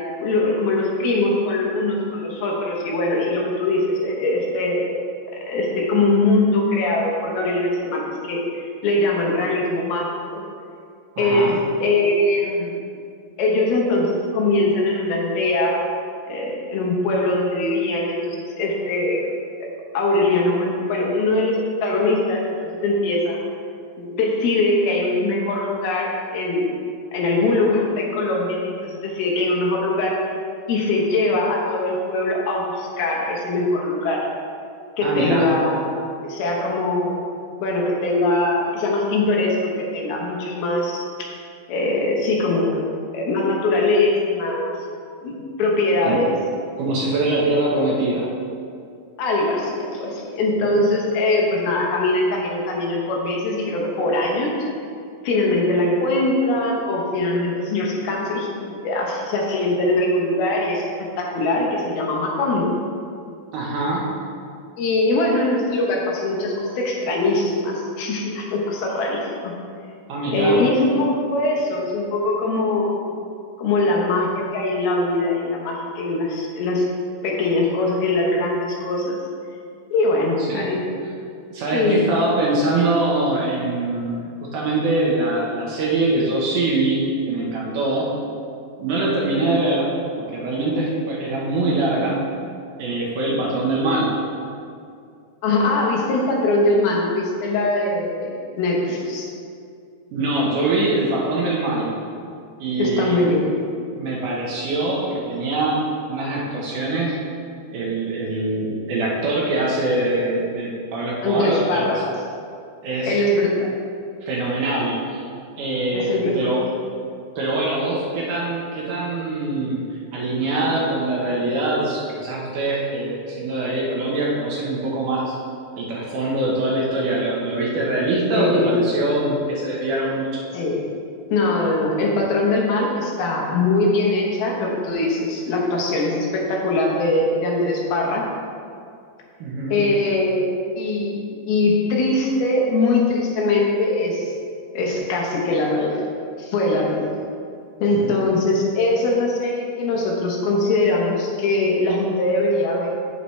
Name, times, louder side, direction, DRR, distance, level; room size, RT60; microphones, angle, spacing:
voice 1, 0.2-4.9 5.5-10.4 11.2-12.8 13.4-15.8 16.3-19.3 19.6-19.7 19.9-22.5 22.8-23.4 24.0-26.7 27.1-30.3 30.7-34.3 35.0-35.8 36.2-37.2 37.6-41.0 41.7-42.8 43.1-44.7 45.2-46.3 49.2-54.5 55.2-62.7 64.8-69.5 70.3-73.1 73.6-76.8 77.2-79.2 79.9-80.9 81.7-82.0 95.4-99.3 102.8-103.5 111.2-112.0 113.0-113.7 115.9-116.5 128.3-128.8 130.5-130.8 131.3-138.3 139.7-140.4 140.8-141.2 141.5-144.2 144.7-146.1 146.4-147.2 147.8-152.9, left 2 dB, 80° left, -1 dB, 3.0 m, -21 dB
voice 2, 11.2-11.6 35.0-35.5 46.0-46.2 46.8-48.3 63.5-64.1 70.1-70.6 80.4-80.6 81.5-84.3 84.5-88.1 88.8-89.9 90.2-92.2 92.8-94.2 100.1-102.0 102.6-103.2 104.0-107.2 107.7-111.9 112.8-113.2 114.3-115.2 115.6-116.6 117.4-119.8 120.1-125.4 125.7-130.4 139.4-139.8 148.0-148.2, right 2 dB, 70° right, -4 dB, 2.2 m, -23 dB
8.2 x 7.7 x 3.2 m, 2.3 s
omnidirectional pair, 4.4 m